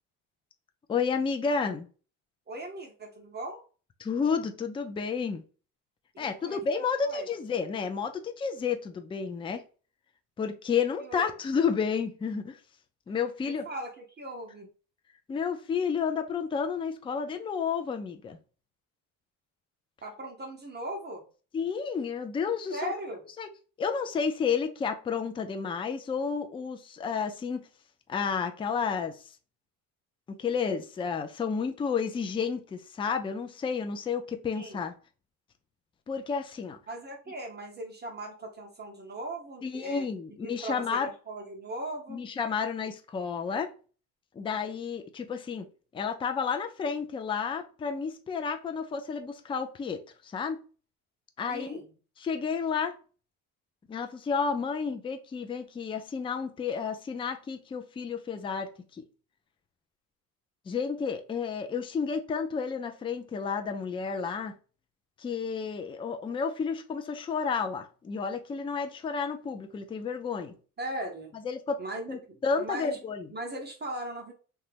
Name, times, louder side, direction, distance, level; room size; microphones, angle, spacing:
voice 1, 0.9-1.9 4.0-5.4 6.2-9.6 10.4-12.6 13.1-13.6 15.3-18.4 21.5-22.9 23.4-23.5 23.8-27.7 28.1-29.3 30.4-34.9 36.1-36.8 39.6-41.1 42.1-43.7 44.4-45.7 45.9-50.6 51.4-51.8 52.2-53.0 53.9-59.0 60.7-64.5 65.2-70.5 71.4-71.8 72.1-73.3, left 6 dB, 15° left, 0.3 m, -31 dB
voice 2, 2.5-3.6 6.1-7.3 11.0-11.3 13.4-14.7 20.0-21.2 22.7-23.2 34.5-34.9 36.9-40.1 40.4-42.2 51.5-51.9 70.8-71.3 71.8-73.0 73.3-74.3, right 1 dB, 25° right, 0.8 m, -39 dB
2.8 x 2.2 x 3.3 m
supercardioid pair, 80°, 42 cm